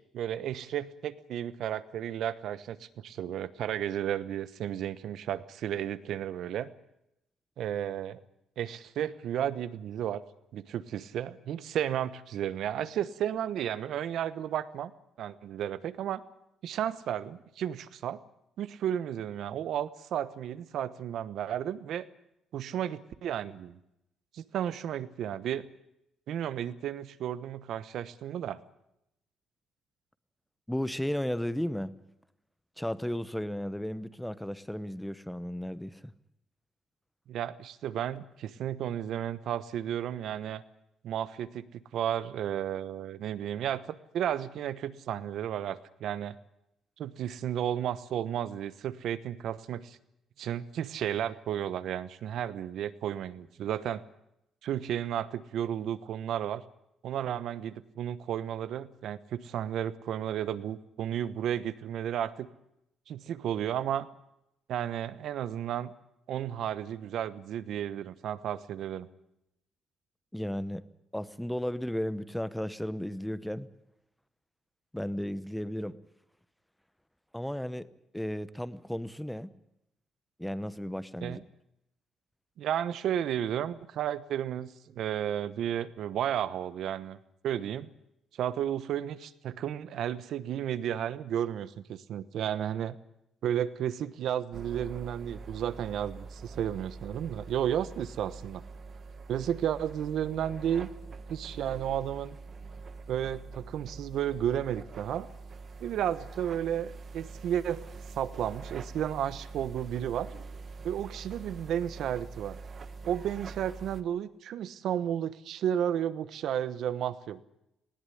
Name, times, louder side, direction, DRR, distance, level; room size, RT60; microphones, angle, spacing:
voice 1, 0.1-6.7 7.6-8.2 8.6-10.2 10.5-14.9 15.2-16.2 16.6-18.2 18.6-22.1 22.5-23.8 24.3-25.7 26.3-28.6 37.3-40.6 41.0-46.3 47.0-50.0 50.4-54.0 54.6-56.6 57.0-62.5 63.1-64.1 64.7-65.9 66.3-69.1 81.2-81.4 82.6-87.2 87.4-87.9 88.4-93.0 93.4-98.6 99.3-100.9 101.3-102.4 103.1-105.3 105.8-107.8 108.2-110.3 110.8-112.6 113.1-117.4, right 10 dB, 70° right, 15 dB, 1.1 m, -33 dB
voice 2, 30.7-31.9 32.8-36.1 70.3-70.8 71.1-73.7 74.9-76.0 77.3-77.9 78.1-79.5 80.4-81.4, equal, 5° left, 15 dB, 1.0 m, -34 dB
sound 1, 94.5-114.0, right 4 dB, 45° right, 1.4 m, -44 dB
19.5 x 17.0 x 10.0 m, 0.84 s
cardioid pair, 115°, 0 cm